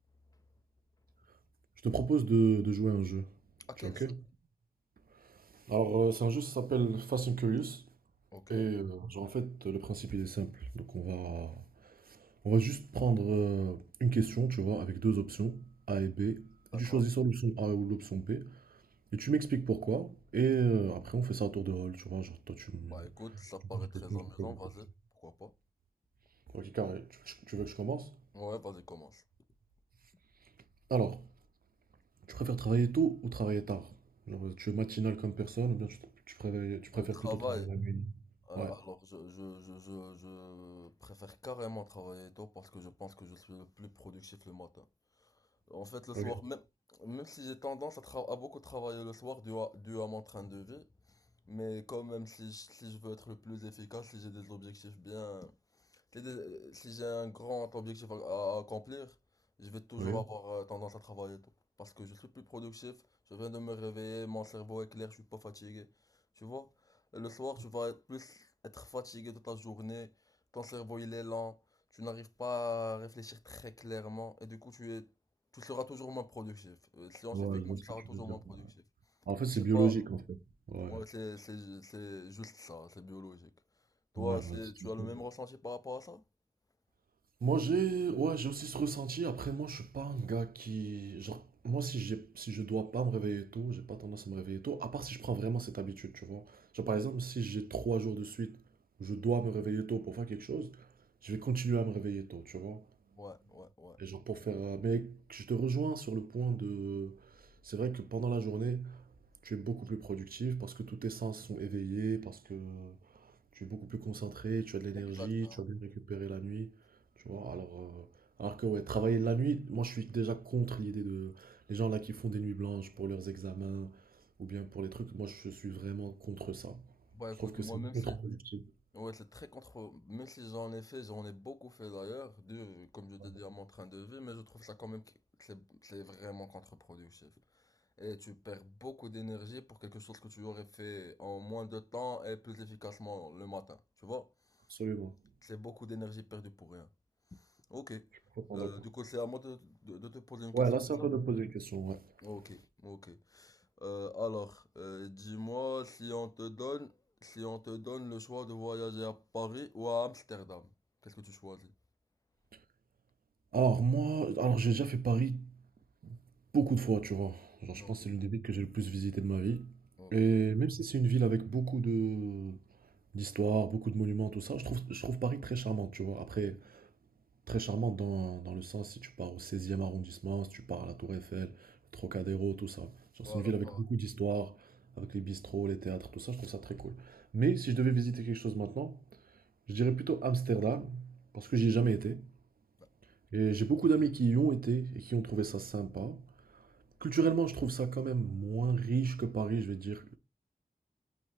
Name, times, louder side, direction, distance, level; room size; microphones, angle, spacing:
voice 1, 1.8-3.3 3.8-4.2 5.1-7.8 8.5-18.8 19.1-23.4 23.7-24.6 26.5-28.2 30.9-31.3 32.3-33.9 34.3-38.1 38.6-38.8 46.1-46.3 60.0-60.2 77.3-77.8 78.1-78.4 79.3-80.2 80.7-81.0 84.2-84.6 85.0-85.1 87.4-98.6 99.0-100.9 101.2-102.9 104.0-109.0 109.4-116.7 117.2-118.1 118.4-124.0 124.4-126.9 127.4-128.6 133.2-133.3 144.7-145.1 148.4-148.8 150.5-152.1 163.5-165.6 166.0-166.2 166.5-169.8 170.1-172.6 173.1-176.9 177.5-189.0 189.7-192.3 193.3-196.2 196.5-196.7 197.0-200.2, right 5 dB, 75° right, 0.4 m, -33 dB
voice 2, 3.7-4.1 8.3-8.7 16.7-17.0 22.9-24.9 25.2-25.5 28.3-29.2 36.9-37.7 38.5-44.8 45.7-46.6 46.9-50.9 51.5-55.5 56.1-59.1 59.6-61.5 61.8-63.0 63.3-65.9 66.4-70.1 70.5-71.6 71.9-75.1 75.5-78.7 79.4-79.9 80.9-83.5 84.1-86.2 103.2-104.0 115.0-115.6 127.1-128.2 128.9-135.1 135.4-137.3 138.0-144.3 145.4-146.9 147.3-147.4 147.7-148.1 148.5-150.7 152.2-156.9 157.2-160.7 161.0-161.7 167.7-168.1 170.0-170.3 183.2-183.8, left 2 dB, 25° left, 0.4 m, -43 dB
5.7 x 2.7 x 3.1 m
wide cardioid pair, 55°, 15 cm